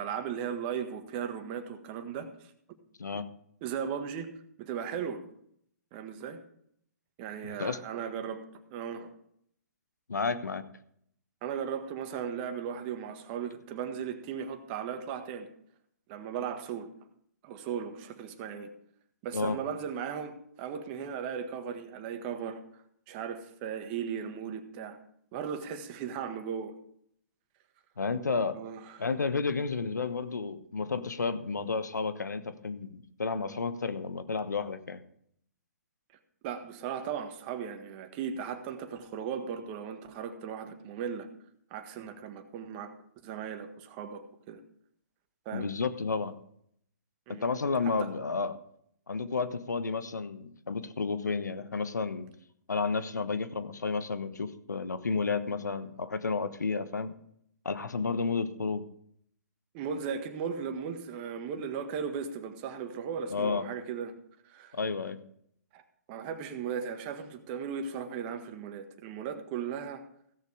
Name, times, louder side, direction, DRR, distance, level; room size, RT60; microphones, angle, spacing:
voice 1, 0.0-2.5 3.6-4.3 4.6-5.3 5.9-6.4 7.2-8.4 8.7-9.1 11.4-15.5 16.1-16.9 17.4-18.7 19.2-22.6 23.1-25.0 25.3-26.7 28.5-29.0 36.4-41.3 41.7-42.9 43.2-44.6 45.4-45.7 47.3-47.5 47.8-48.1 59.7-64.1 64.4-64.8 65.7-65.8 66.1-70.0, right 7 dB, 35° right, 7 dB, 1.6 m, -37 dB
voice 2, 7.4-7.8 10.1-10.6 19.3-19.6 28.0-28.6 29.0-35.0 45.5-46.4 47.3-48.6 49.1-52.3 52.7-57.1 57.6-58.8 63.3-63.7 64.7-65.2, left 4 dB, 90° left, 12 dB, 1.1 m, -31 dB
16.0 x 6.8 x 5.0 m, 0.69 s
hypercardioid pair, 135°, 9 cm